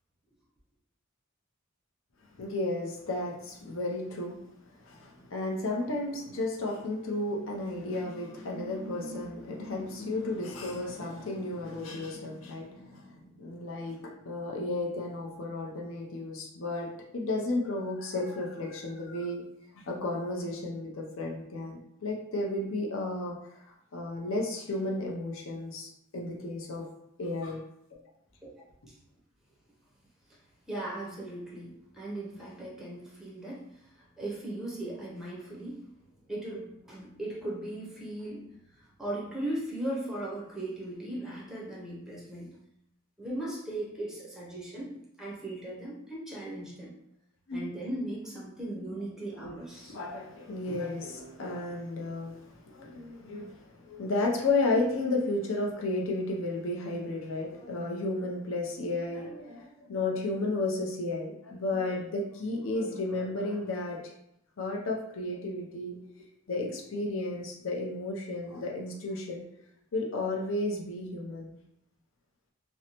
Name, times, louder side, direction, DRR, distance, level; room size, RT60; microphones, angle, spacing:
voice 1, 2.4-4.4 4.8-19.4 19.7-23.4 23.9-26.9 27.2-27.6 47.5-47.6 49.3-64.1 64.6-66.0 66.5-69.4 69.9-71.6, left 2 dB, 65° left, -1 dB, 0.6 m, -33 dB
voice 2, 30.7-33.6 34.0-35.8 36.3-42.5 43.2-46.9 47.5-50.0, right 1 dB, ahead, -5 dB, 0.6 m, -38 dB
2.6 x 2.1 x 2.8 m, 0.79 s
head